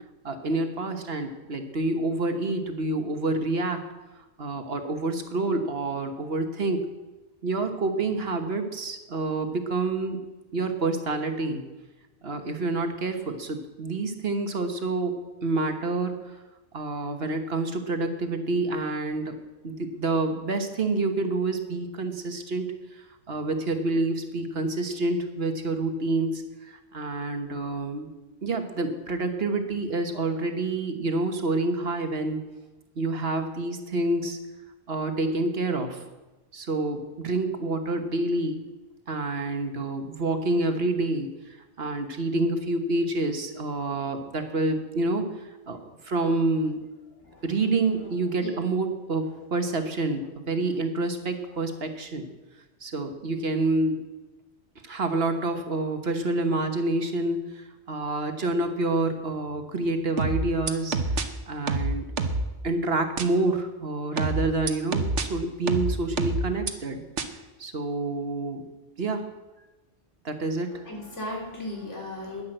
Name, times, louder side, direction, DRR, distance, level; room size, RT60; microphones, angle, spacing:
voice 1, 0.2-3.8 4.4-6.8 7.4-10.2 10.5-11.6 12.2-15.1 15.4-16.4 16.7-19.4 19.6-28.1 28.4-32.4 33.0-34.4 34.9-36.0 36.5-38.6 39.1-41.3 41.8-46.8 47.4-52.3 52.8-54.0 54.8-61.0 61.5-62.1 62.6-67.0 67.6-68.6 69.0-69.2 70.2-70.8, right 2 dB, 55° right, 7 dB, 1.5 m, -28 dB
sound 1, 60.2-61.2 61.7-62.5 63.2-63.3 64.2-65.2 65.7-66.7 67.2-67.3, right 3 dB, 75° right, 1.4 m, -26 dB
voice 2, 70.9-72.4, left 1 dB, 75° left, -1 dB, 3.6 m, -36 dB
10.5 x 10.5 x 7.8 m, 1.1 s
omnidirectional pair, 1.2 m